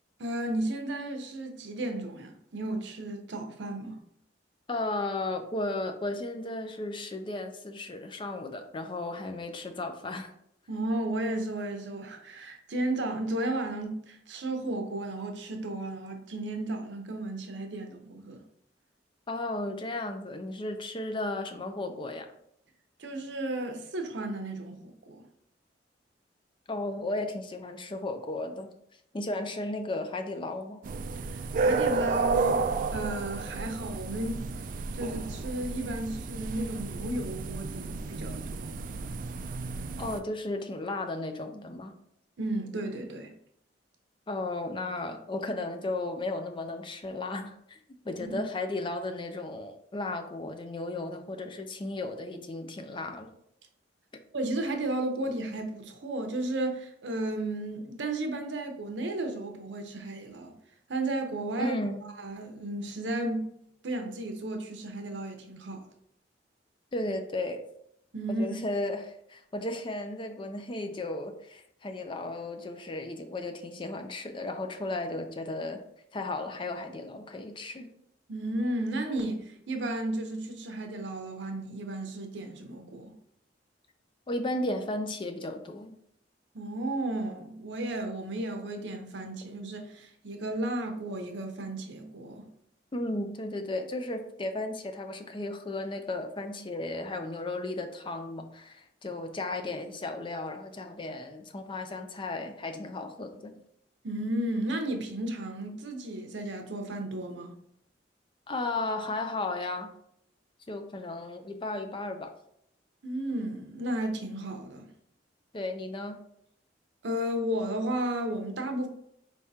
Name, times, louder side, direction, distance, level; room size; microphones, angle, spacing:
voice 1, 0.2-4.0 10.7-18.4 23.0-25.2 31.3-34.4 34.9-38.7 42.4-43.3 48.3-48.4 54.3-60.5 60.9-61.8 62.2-63.5 63.8-65.9 68.1-68.6 78.3-83.1 86.5-92.5 104.0-107.5 113.0-114.9 117.0-118.9, right 1 dB, 80° right, 0.7 m, -33 dB
voice 2, 4.7-10.3 19.3-22.3 26.7-28.7 29.1-30.8 40.0-41.9 44.3-47.8 48.0-53.3 61.6-62.0 66.9-67.6 68.3-75.8 76.1-77.9 84.3-86.0 92.9-103.6 108.5-109.9 110.7-112.3 115.5-116.2, left 2 dB, 30° left, 0.5 m, -34 dB
sound 1, 30.8-40.2, right 4 dB, 45° right, 0.3 m, -32 dB
4.7 x 3.5 x 2.7 m
head